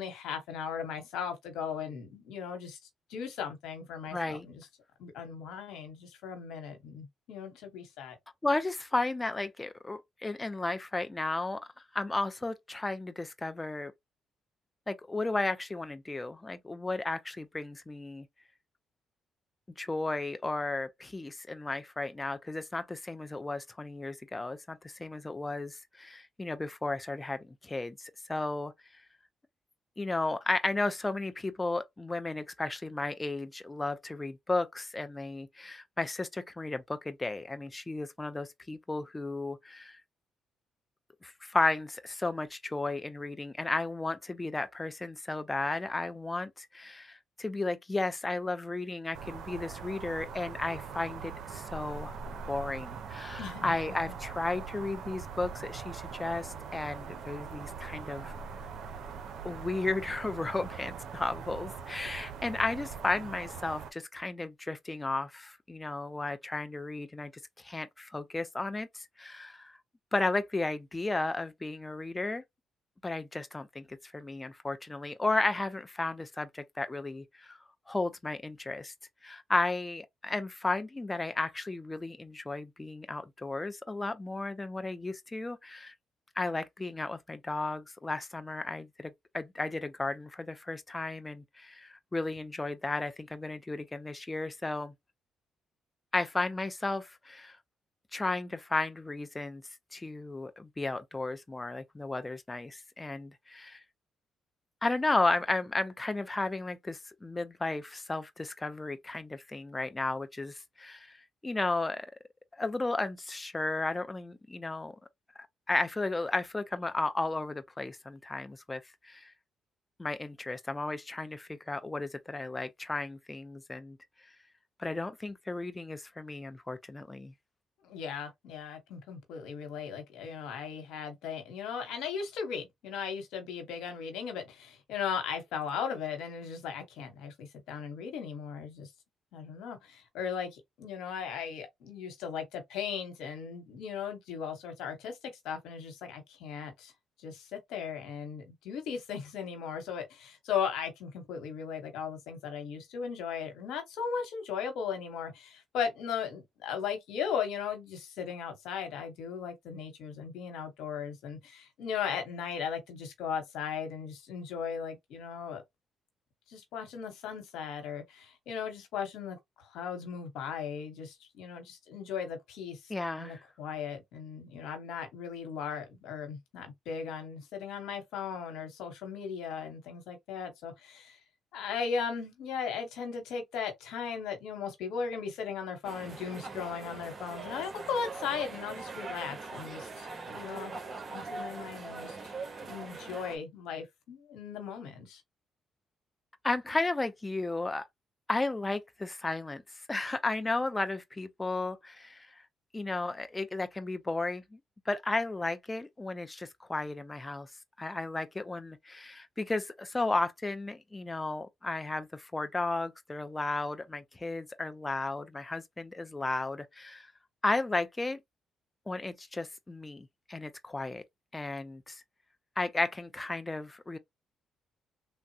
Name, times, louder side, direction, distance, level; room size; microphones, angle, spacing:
voice 1, 0.0-2.8 3.1-4.6 5.0-8.2 53.4-53.7 127.8-138.9 139.3-145.2 145.4-146.9 147.2-165.6 166.5-172.9 173.2-181.2 181.5-190.7 191.1-192.2 192.6-195.2, left 7 dB, 90° left, 0.9 m, -37 dB
voice 2, 4.1-4.5 8.4-11.6 11.9-13.9 14.9-18.3 19.8-28.7 30.0-40.0 41.2-58.3 59.4-67.3 67.6-69.8 70.1-72.4 73.0-77.6 77.9-78.9 79.2-85.9 86.4-94.9 96.1-97.6 98.1-99.6 99.9-103.8 104.8-111.2 111.4-112.1 112.6-114.9 115.7-119.3 120.0-124.0 124.8-127.3 172.9-173.4 196.4-197.9 198.3-202.4 202.7-204.6 204.9-207.5 207.8-217.1 217.4-218.2 218.9-221.0 221.3-222.0 222.6-224.0, left 2 dB, 20° left, 0.4 m, -34 dB
sound 1, 49.1-63.9, right 6 dB, 75° right, 0.5 m, -42 dB
sound 2, 185.8-193.4, right 4 dB, 40° right, 1.0 m, -42 dB
3.4 x 2.0 x 2.6 m
cardioid pair, 80°, 0 cm